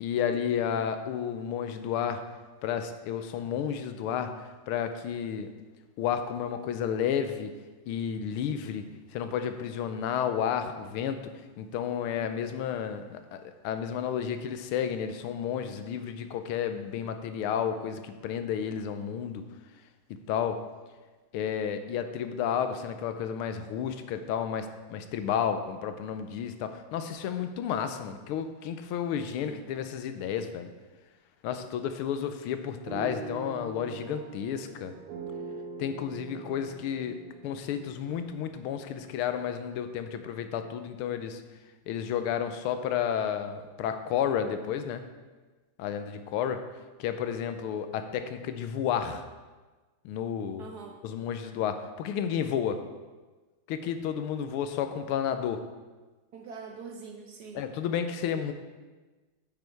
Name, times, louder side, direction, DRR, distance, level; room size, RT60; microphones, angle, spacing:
voice 1, 0.0-2.2 2.6-4.4 4.7-5.5 6.0-7.5 7.9-11.3 11.6-19.4 20.3-20.6 21.3-30.7 31.4-34.9 35.8-37.2 37.4-41.4 41.9-45.0 45.8-46.6 47.0-49.2 50.0-50.7 51.0-52.8 53.7-55.6 57.5-58.5, left 8 dB, 90° left, 9 dB, 1.5 m, -31 dB
voice 2, 29.3-29.6 50.6-51.0 56.3-57.6, right 5 dB, 60° right, 2 dB, 1.1 m, -44 dB
sound 1, 32.9-38.9, right 4 dB, 85° right, 1.9 m, -43 dB
9.0 x 5.7 x 4.6 m, 1.3 s
omnidirectional pair, 2.3 m